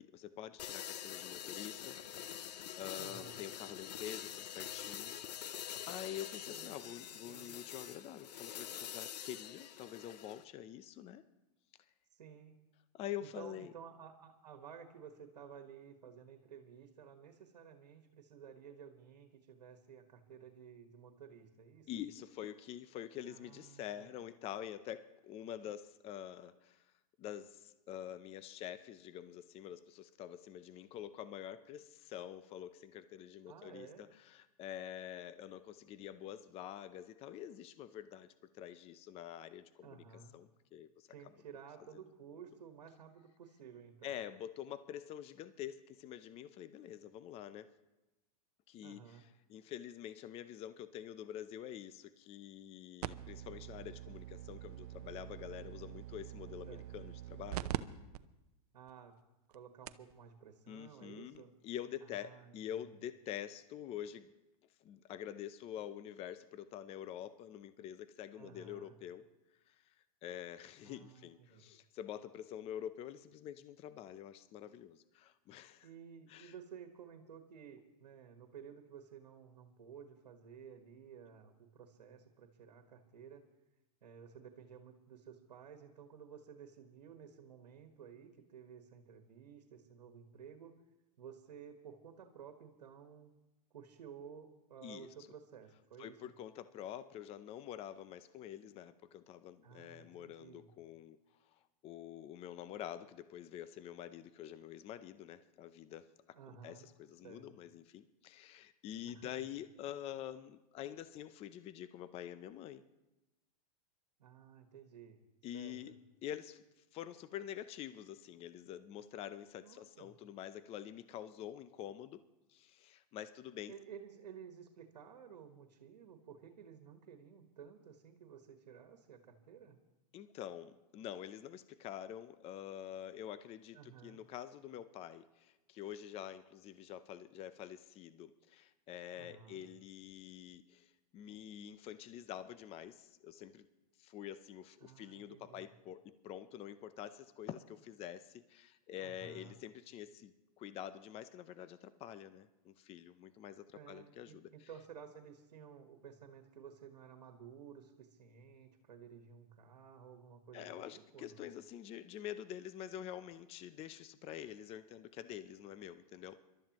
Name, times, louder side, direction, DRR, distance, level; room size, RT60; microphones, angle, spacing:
voice 1, 0.0-2.0 2.3-11.2 12.9-13.7 21.9-26.9 27.2-40.0 40.3-41.1 44.0-47.7 48.7-57.7 60.7-64.3 64.8-69.3 69.7-70.0 70.2-75.9 76.3-76.5 94.8-95.1 96.0-106.1 106.5-112.8 115.4-115.9 116.2-116.6 116.9-122.2 122.5-123.7 130.1-143.7 144.0-154.7 160.5-166.4, left 11 dB, 30° left, 13 dB, 0.6 m, -47 dB
sound 1, 0.6-10.4, left 11 dB, 80° left, 0.7 m, -46 dB
voice 2, 3.0-3.4 6.5-7.6 12.1-12.6 13.2-21.9 23.3-23.8 33.5-34.0 39.8-40.4 41.1-44.1 48.8-49.2 56.7-56.9 58.7-59.1 59.5-61.5 62.0-63.0 68.4-69.0 70.8-71.6 75.8-83.4 84.0-90.7 91.2-93.3 93.7-96.2 99.6-100.7 106.3-106.9 107.2-107.5 109.0-109.5 114.2-115.2 115.5-115.8 119.6-120.2 123.7-129.8 133.7-134.2 139.2-139.6 144.8-145.7 149.0-149.6 153.7-161.4, right 7 dB, 90° right, 5 dB, 1.5 m, -54 dB
sound 2, 53.0-57.8 58.1-58.2 58.9-59.0 59.5-59.6 59.9-60.1 61.3-61.4, right 14 dB, 70° right, 0.6 m, -44 dB
26.0 x 12.5 x 3.0 m, 0.98 s
hypercardioid pair, 130°, 21 cm